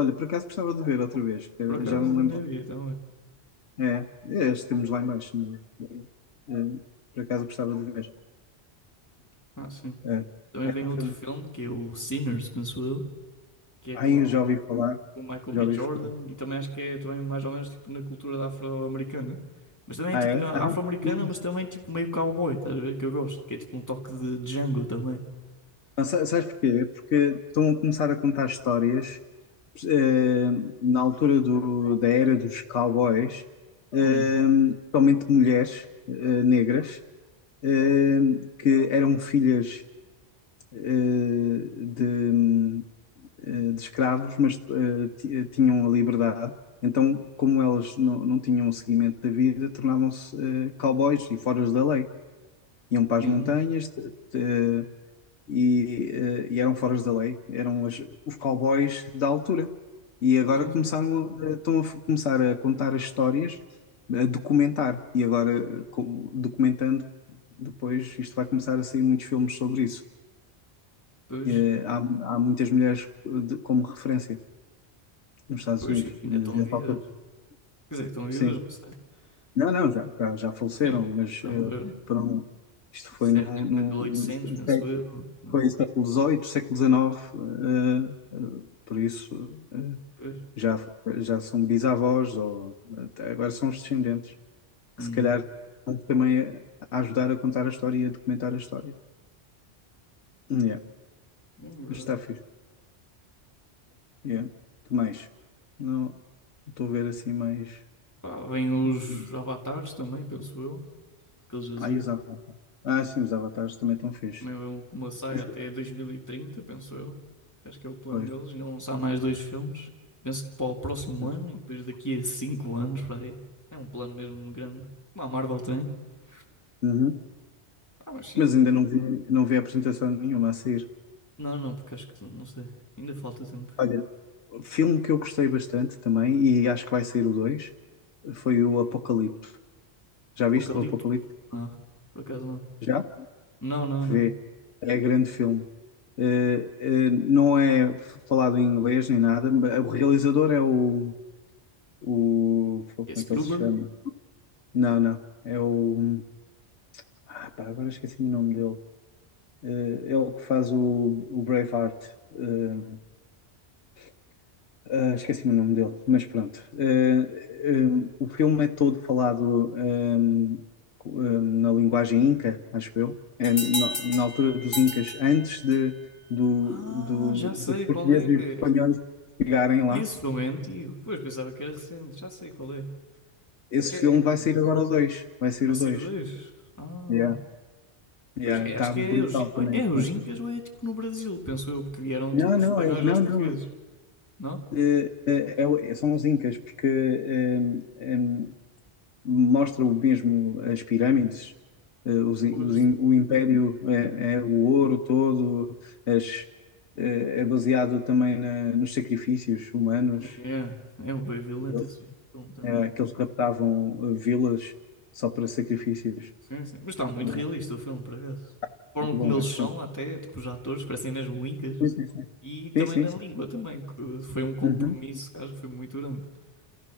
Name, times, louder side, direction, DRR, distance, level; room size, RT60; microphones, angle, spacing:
voice 1, 0.0-2.4 3.8-5.6 5.9-6.0 6.5-6.8 7.1-8.1 10.0-10.2 10.6-11.1 13.9-15.0 15.5-15.9 20.1-21.3 26.0-29.2 29.7-33.4 33.9-37.0 37.6-39.8 40.7-42.8 43.4-46.5 46.8-52.1 52.9-54.9 55.5-59.7 60.2-63.6 64.1-67.1 67.6-70.0 71.4-74.4 75.5-77.0 78.3-78.6 79.6-81.7 82.1-82.4 82.9-84.8 85.5-88.6 88.9-90.0 90.6-94.3 95.0-95.4 95.9-96.6 96.9-98.9 100.5-100.8 101.9-102.4 104.2-104.5 104.9-105.3 105.8-106.2 106.8-107.8 108.8-109.2 111.8-112.4 112.8-114.4 115.3-115.7 118.1-118.3 121.2-121.3 126.8-127.2 128.4-130.8 133.8-134.0 134.5-137.7 138.2-139.5 140.4-141.2 142.8-143.3 144.1-144.3 144.8-145.6 146.2-151.1 152.0-153.8 154.7-156.2 157.3-158.8 159.6-163.0 164.0-164.1 164.9-170.6 171.0-173.1 173.4-175.9 176.3-179.0 179.5-180.0 183.7-186.1 187.1-187.4 188.4-190.0 192.3-193.6 194.7-198.5 199.2-201.5 202.0-206.4 207.0-210.4 211.7-211.8 212.6-214.7 215.1-216.3 217.2-217.4 219.1-219.7 221.8-222.3 222.7-223.1 224.6-225.0, left 7 dB, 80° left, 3 dB, 1.2 m, -25 dB
voice 2, 1.7-3.0 9.6-10.0 10.5-13.1 13.8-14.2 15.2-19.4 19.9-25.2 34.0-34.3 53.2-53.5 60.6-60.7 71.3-71.6 75.8-76.9 77.9-78.6 80.8-81.0 81.4-81.9 83.3-83.4 83.8-85.6 90.2-90.4 95.0-95.3 101.6-102.1 108.2-110.8 111.5-112.0 114.4-117.2 117.6-119.9 120.2-123.4 123.7-124.9 125.1-125.9 126.3-126.4 128.1-128.5 131.4-132.7 133.0-133.7 140.7-140.9 141.5-141.7 142.1-142.6 143.6-144.3 153.1-153.7 176.7-178.6 179.9-182.9 183.8-184.2 185.7-186.5 186.8-187.4 188.4-192.4 192.8-193.6 194.4-194.6 202.5-202.8 204.0-204.1 210.2-212.0 212.3-212.8 216.5-218.4 218.9-221.8 222.4-226.3, equal, 15° left, 1 dB, 2.3 m, -33 dB
sound 1, 173.4-176.0, left 1 dB, 60° left, 3.1 m, -34 dB
29.5 x 15.5 x 6.2 m, 1.3 s
omnidirectional pair, 1.1 m